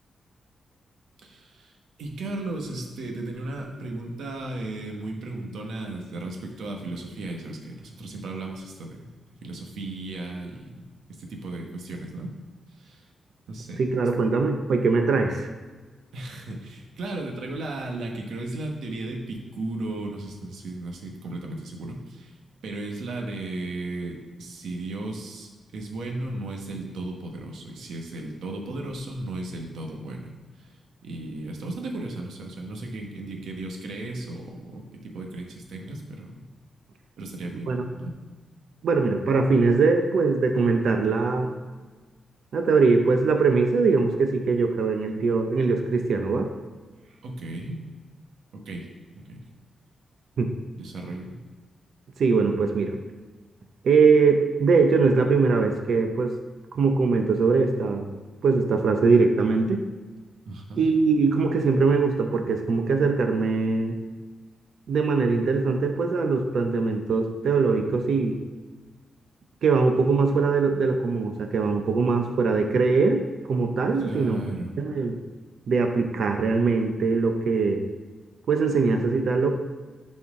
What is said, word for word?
Y Carlos, este, te tenía una pregunta eh, muy preguntona de respecto a filosofía. Y sabes que nosotros siempre hablamos esto de filosofía y este tipo de cuestiones, ¿no? No sé. Sí, claro, cuéntame. Hoy, ¿qué me traes? Claro, te traigo la, la que creo es la teoría de Epicuro, no sé, no sé- no estoy completamente seguro, pero es la de si Dios es bueno, no es el todopoderoso, y si es el todopoderoso, no es el todo bueno. Y está bastante curiosa, o sea, o sea, no sé qué, qué, qué Dios crees o, o qué tipo de creencias tengas, pero, pero estaría bien, Bueno, ¿no? bueno, mira, para fines de, pues, de comentar la, la teoría y pues la premisa, digamos que sí que yo creo en el Dios, en el Dios cristiano, ¿va? Ok, ok, ok, desarrollo. Sí, bueno, pues mira. Eh, de hecho, no es la primera vez que, pues, como comento sobre esta, pues, esta frase directamente. Ajá, Y, como que siempre me gusta porque es como que acercarme de manera interesante, pues, a los planteamientos teológicos y que van un poco más fuera de lo, de lo común, o sea, que van un poco más fuera de creer como tal, sino claro. de, de aplicar realmente lo que, pues, enseñanzas y tal,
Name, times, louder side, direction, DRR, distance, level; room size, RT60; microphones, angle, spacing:
voice 1, 1.2-9.1 9.4-12.3 12.7-13.1 13.5-13.8 16.1-22.4 22.6-30.8 31.0-36.5 37.2-38.1 47.0-47.8 48.5-48.9 49.1-49.4 50.8-51.3 60.5-60.8 74.0-74.8, right 2 dB, 90° right, 1 dB, 1.2 m, -35 dB
voice 2, 13.8-15.5 37.7-37.8 38.8-41.5 42.5-46.5 50.4-50.5 52.2-52.9 53.8-56.3 56.7-58.1 58.4-59.8 60.8-64.0 64.9-68.4 69.6-73.2 73.5-74.4 74.8-75.2 75.7-77.8 78.5-79.5, right 4 dB, 60° right, 5 dB, 0.6 m, -22 dB
11.0 x 4.4 x 3.7 m, 1.4 s
wide cardioid pair, 170°, 0 cm